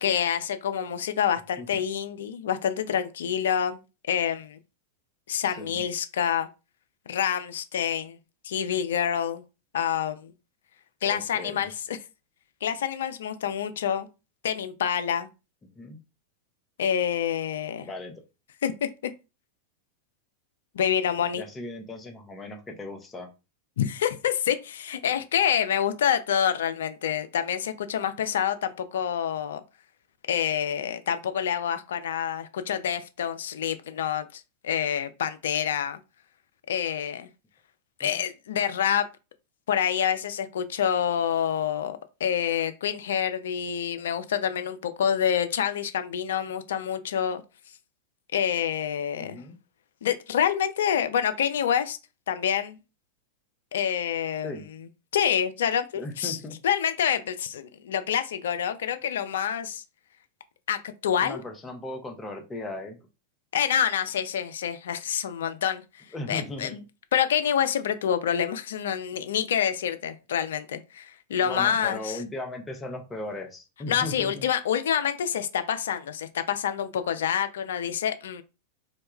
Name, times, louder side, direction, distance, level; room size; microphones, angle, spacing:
voice 1, 0.0-3.8 4.1-4.6 5.3-6.5 7.1-8.2 8.4-9.4 9.7-10.3 11.0-12.0 12.6-14.1 14.4-15.3 16.8-17.9 18.6-19.1 20.7-21.4 23.8-29.6 30.3-36.0 36.7-37.3 38.0-39.1 39.7-47.4 48.3-49.4 50.0-52.0 52.3-52.8 53.7-54.5 55.1-56.4 56.6-59.8 60.7-61.4 63.5-66.8 67.1-72.2 73.9-78.4, left 9 dB, 65° left, 0.3 m, -27 dB
voice 2, 11.0-11.7 15.6-16.0 17.8-18.2 21.3-23.3 38.0-38.2 49.2-49.5 54.4-54.6 56.0-56.6 61.2-63.0 66.1-66.8 71.4-74.5, left 2 dB, 15° left, 0.6 m, -37 dB
2.2 x 2.1 x 3.0 m
figure-of-eight pair, 90°, 0 cm